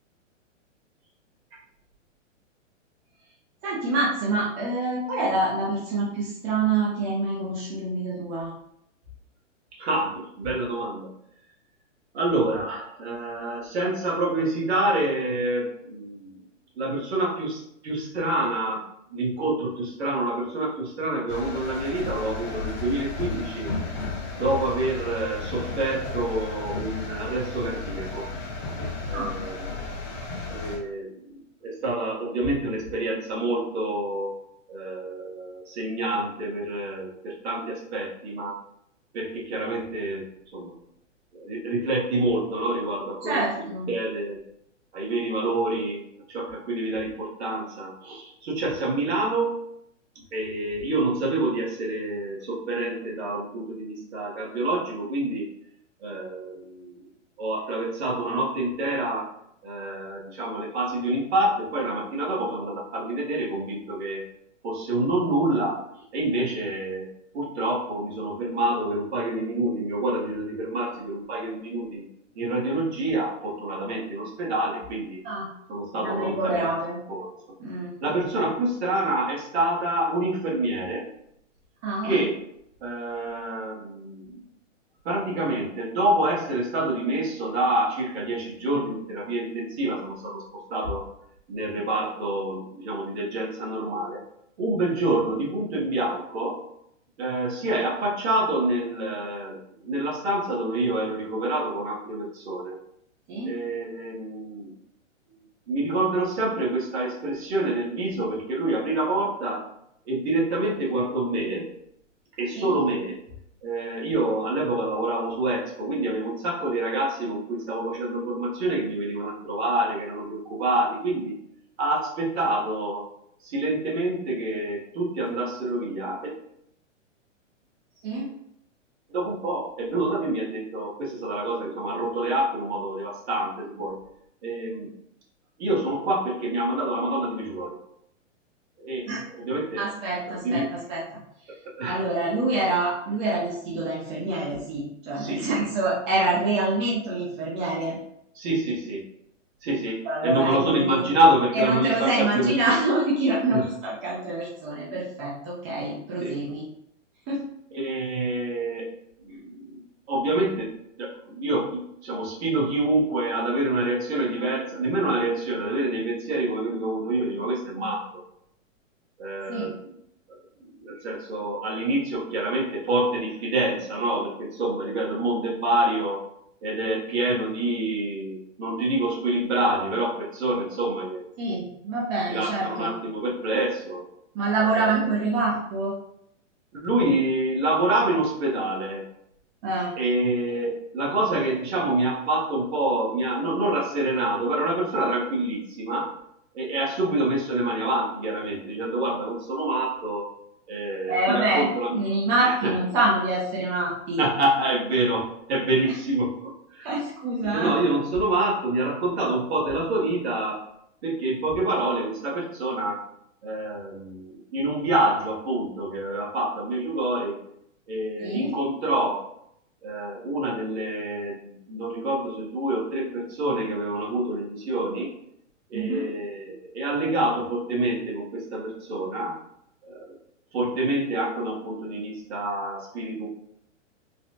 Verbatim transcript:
Senti Max, ma eh, qual è la, la persona più strana che hai mai conosciuto in vita tua? Ah, bella domanda. Allora, eh, senza proprio esitare, la persona più, più strana, l'incontro più strano, la persona più strana che ho avuto nella mia vita l'ho avuto nel duemilaquindici dopo aver eh, sofferto un arresto cardiaco. Eh, eh, è stata ovviamente un'esperienza molto eh, segnante per, per tanti aspetti, ma perché chiaramente insomma, ri- rifletti molto, no, riguardo a quello che ti Certo. succede, ai veri valori, a ciò a cui devi dare importanza. Successe a Milano e io non sapevo di essere sofferente da un punto di vista cardiologico, quindi ehm, ho attraversato una notte intera eh, diciamo, le fasi di un infarto e poi la mattina dopo sono andato a farmi vedere convinto che fosse un non nulla e invece purtroppo mi sono fermato per un paio di minuti, il mio cuore ha deciso di fermarsi per un paio di minuti in radiologia, fortunatamente in ospedale, quindi Ah, sono stato l'hanno prontamente ricoverato. soccorso. Mm. La persona più strana è stata un infermiere Ah, che ehm, praticamente dopo essere stato dimesso da circa dieci giorni di terapia intensiva, sono stato spostato nel reparto diciamo, di degenza normale, un bel giorno di punto in bianco eh, si è affacciato nel- nella stanza dove io ero ricoverato con altre persone. sì? Ehm, mi ricorderò sempre questa espressione nel viso perché lui aprì la porta e direttamente guardò me e solo Sì? me. Eh, io all'epoca lavoravo su Expo, quindi avevo un sacco di ragazzi con cui stavo facendo formazione che mi venivano a trovare, che erano preoccupati, quindi ha aspettato silentemente che tutti andassero via e Sì? dopo un po' è venuto da me e mi ha detto, questa è stata la cosa che insomma, ha rotto le acque in un modo devastante, se vuoi. Ehm, io sono qua perché mi ha mandato la Madonna di Medjugorje. E ovviamente Aspetta, aspetta, quindi, aspetta. Allora, lui era, lui era vestito da infermiere, sì, cioè nel sì, senso era realmente un infermiere. sì, sì, sì, sì, sì, e non Allora, me lo sono e, immaginato perché e non l'hanno te lo visto sei anche altre persone. immaginato perché l'hanno visto anche altre persone. Perfetto, ok, Sì. prosegui. E, ovviamente cioè, io diciamo, sfido chiunque ad avere una reazione diversa, nemmeno una reazione, ad avere dei pensieri come quelli che ho avuto io, dico, ma questo è matto. Sì, Eh, nel senso, all'inizio chiaramente forte diffidenza, no? Perché insomma, ripeto, il mondo è vario ed è pieno di, non ti dico squilibrati, però persone insomma che sì, va ti bene, lasciano un certo. attimo perplesso. Ma lavorava in quel reparto? Lui lavorava in ospedale Eh, e la cosa che diciamo mi ha fatto un po', mi ha, non, non rasserenato, però è una persona tranquillissima e, e ha subito messo le mani avanti, chiaramente, dicendo guarda, non sono matto, eh, eh, ti vabbè, racconto i matti non la... sanno di essere matti. È vero, è verissimo. Eh, scusa, Dice no, io non sono matto, mi ha raccontato un po' della sua vita perché in poche parole questa persona ehm, in un viaggio appunto che aveva fatto a Medjugorje eh, eh? Sì? incontrò eh, una delle, non ricordo se due o tre persone che avevano avuto le visioni Mhm. e, e ha legato fortemente con questa persona, eh, fortemente anche da un punto di vista spiritu-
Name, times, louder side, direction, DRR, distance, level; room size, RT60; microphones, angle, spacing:
voice 1, 3.6-8.5 29.1-29.3 43.2-43.9 75.2-75.5 76.0-77.0 77.6-77.9 81.8-82.2 103.3-103.5 112.5-112.7 128.0-128.3 139.0-139.2 139.8-140.6 140.9-141.2 141.9-148.0 150.0-151.1 151.5-156.6 157.3-157.4 169.5-169.7 181.4-182.9 184.3-185.9 189.6-189.9 201.1-204.2 206.8-207.7 218.2-218.5 225.7-226.1, right 2 dB, 35° right, -5 dB, 0.8 m, -26 dB
voice 2, 9.8-11.1 12.1-16.4 16.7-18.8 19.1-23.7 24.3-28.3 29.1-29.6 30.5-34.3 34.7-38.6 39.1-40.7 41.3-43.4 43.9-44.4 44.9-46.0 46.3-49.6 50.1-55.5 56.0-57.0 57.4-59.3 59.6-64.2 64.6-67.1 67.3-72.0 72.3-75.2 75.7-76.7 77.1-77.3 78.0-81.1 82.0-82.4 82.8-84.4 85.0-90.4 90.7-91.0 91.5-94.2 94.6-96.6 97.2-102.7 103.4-104.7 105.7-109.7 110.0-111.7 112.4-113.1 113.6-121.4 121.8-123.0 123.4-126.4 129.1-133.9 134.4-134.9 135.6-137.8 138.8-139.8 140.3-140.7 141.6-142.0 145.2-145.5 148.3-149.1 149.6-152.6 153.5-153.6 156.2-156.3 157.7-158.9 159.2-159.8 160.1-168.2 169.2-169.9 170.6-176.2 176.6-181.2 182.3-184.0 184.7-184.9 186.7-189.1 190.0-196.1 196.5-200.3 200.7-202.0 202.4-202.7 204.2-206.9 207.5-210.6 211.0-213.0 213.4-217.4 217.9-219.2 219.8-225.1 225.7-229.3 229.9-230.1 230.5-233.3, right 2 dB, 55° right, -4 dB, 1.4 m, -27 dB
sound 1, 21.3-30.8, left 3 dB, 15° left, 0.3 m, -33 dB
4.0 x 2.4 x 2.9 m, 0.75 s
hypercardioid pair, 125°, 38 cm